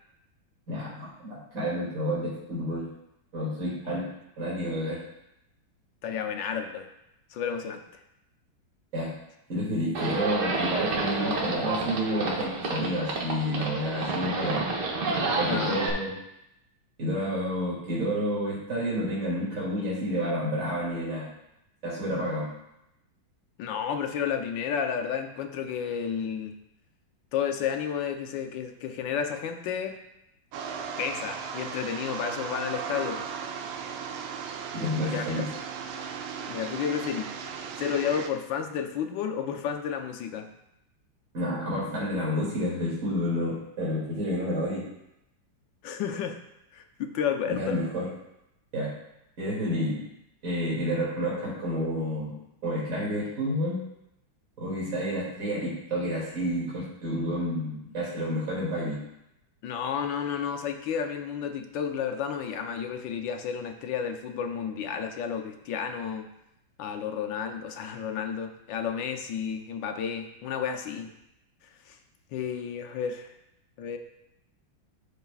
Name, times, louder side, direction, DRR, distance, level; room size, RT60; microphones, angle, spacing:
voice 1, 0.7-2.9 3.3-4.1 4.4-5.0 8.9-9.1 9.5-14.6 15.4-16.1 17.0-21.3 21.8-22.5 34.7-35.5 41.3-44.9 47.5-48.1 48.7-48.9 49.4-50.0 50.4-52.3 52.6-53.8 54.6-59.0, equal, 40° right, -7 dB, 2.7 m, -30 dB
voice 2, 6.0-6.9 7.3-7.8 15.5-15.8 23.6-26.5 27.3-30.0 31.0-33.3 35.1-35.3 36.5-37.3 37.8-40.5 45.8-46.4 46.7-47.8 59.6-66.3 66.8-71.1 71.9-72.0 72.3-73.3 73.8-74.0, left 7 dB, 70° left, 5 dB, 1.3 m, -31 dB
Livestock farm animals working animals, 9.9-15.9, right 3 dB, 60° right, 1.6 m, -30 dB
sound 1, 30.5-38.3, right 6 dB, 90° right, 1.6 m, -37 dB
13.5 x 4.9 x 2.4 m, 0.85 s
omnidirectional pair, 2.2 m